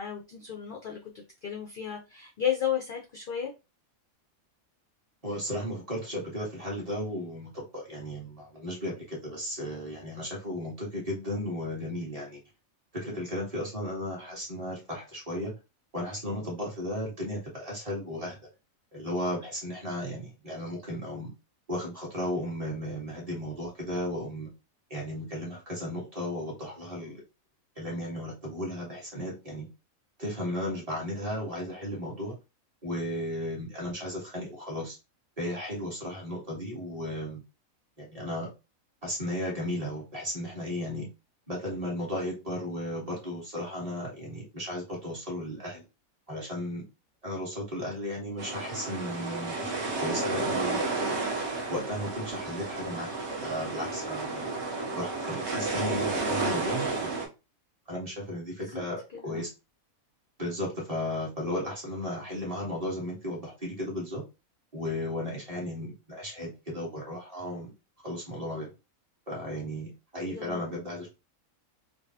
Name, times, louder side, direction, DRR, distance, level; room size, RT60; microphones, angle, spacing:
voice 1, 0.0-3.5 58.6-58.8 59.1-59.5 70.3-70.6, left 9 dB, 60° left, 1 dB, 0.5 m, -34 dB
voice 2, 5.2-12.4 12.9-15.5 15.9-18.4 18.9-21.3 21.7-24.5 24.9-27.2 27.8-29.7 30.2-32.3 32.8-35.0 35.4-37.4 38.0-38.5 39.0-41.1 41.5-45.8 46.3-46.8 47.2-51.2 51.7-54.5 54.9-57.3 57.9-59.5 60.4-64.2 64.7-67.7 68.0-68.7 69.3-71.1, left 1 dB, 25° right, -3 dB, 1.3 m, -35 dB
sound 1, 48.4-57.3, right 3 dB, 55° right, 1.0 m, -32 dB
3.4 x 2.2 x 2.7 m, 0.27 s
omnidirectional pair, 1.5 m